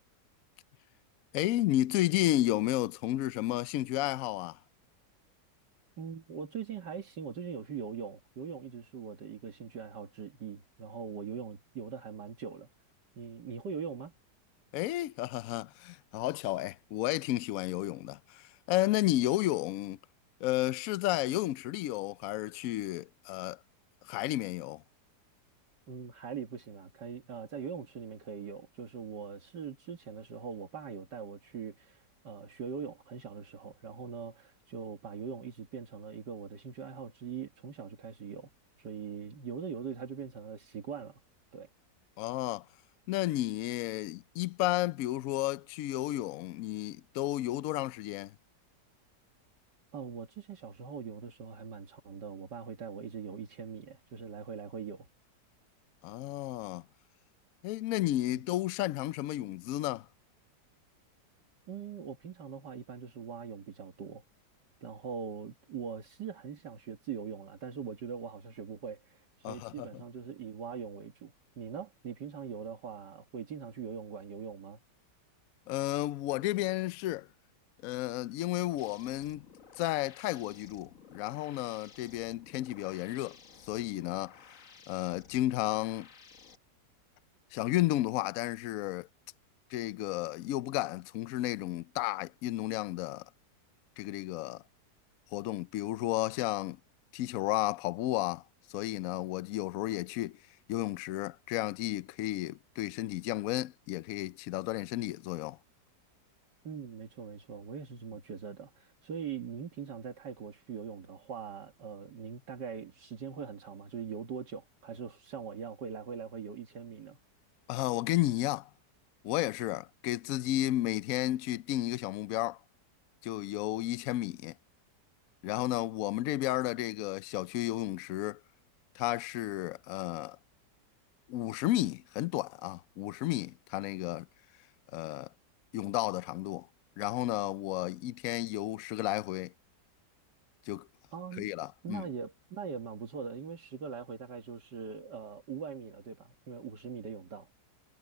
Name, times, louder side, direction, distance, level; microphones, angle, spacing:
voice 1, 1.3-4.6 14.7-20.0 20.4-23.6 24.0-24.8 42.2-42.6 43.1-48.3 56.0-56.8 57.6-60.1 69.4-69.9 75.7-77.3 77.8-79.5 79.8-83.4 83.6-84.6 84.9-86.1 87.5-89.1 89.7-93.3 94.0-94.6 95.3-96.8 97.1-98.4 98.7-100.4 100.7-105.6 117.7-118.7 119.2-122.6 123.2-124.6 125.4-128.4 128.9-130.4 131.3-134.3 134.9-135.3 135.7-136.7 137.0-139.5 140.7-140.9 141.4-142.1, left 15 dB, 70° left, 0.8 m, -32 dB
voice 2, 6.0-12.7 13.2-14.1 25.9-38.5 38.8-41.2 41.5-41.7 49.9-55.1 61.7-64.2 64.8-74.8 106.6-117.2 141.1-141.5 141.8-147.5, right 6 dB, 75° right, 2.2 m, -42 dB
sound 1, 78.8-86.6, left 6 dB, 50° left, 1.7 m, -56 dB
omnidirectional pair, 1.9 m